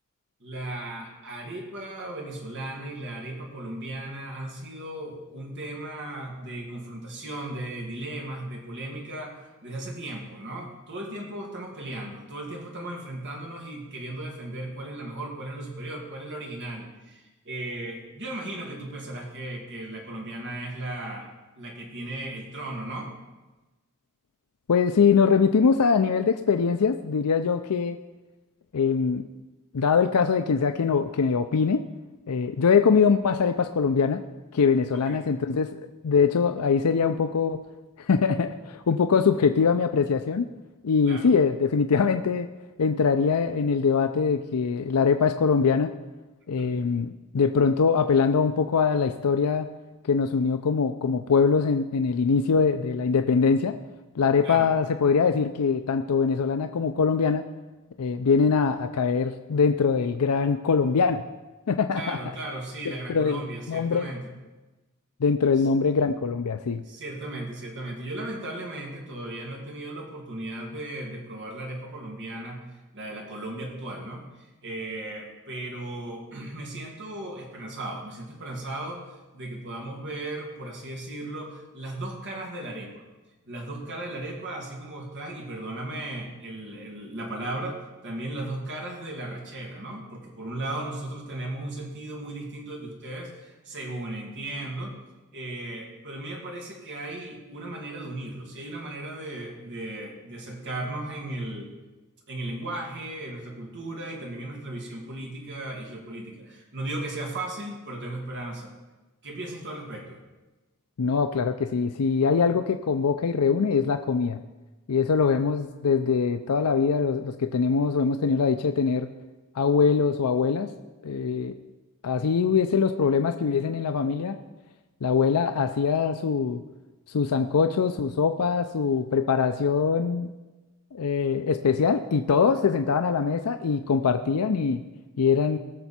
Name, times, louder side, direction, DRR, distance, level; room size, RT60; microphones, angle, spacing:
voice 1, 0.4-21.3 21.6-23.1 34.9-35.2 41.0-41.3 46.6-46.7 54.4-54.7 61.9-64.2 66.8-72.6 72.9-74.2 74.6-79.0 79.3-83.0 83.5-95.0 95.3-101.7 102.3-108.7 109.2-110.2, right 1 dB, 55° right, 0 dB, 2.3 m, -36 dB
voice 2, 24.7-28.0 28.7-29.2 29.7-31.8 32.3-34.2 34.5-37.6 38.0-40.5 40.8-42.5 42.8-45.9 46.5-49.7 50.0-53.7 54.1-57.4 58.0-61.2 61.7-62.3 63.1-64.1 65.2-66.8 111.0-114.4 114.9-119.1 119.5-120.7 121.0-121.5 122.0-124.4 125.0-126.6 127.1-130.3 130.9-134.8 135.2-135.6, left 5 dB, 90° left, 8 dB, 0.5 m, -23 dB
18.5 x 6.9 x 4.3 m, 1.1 s
head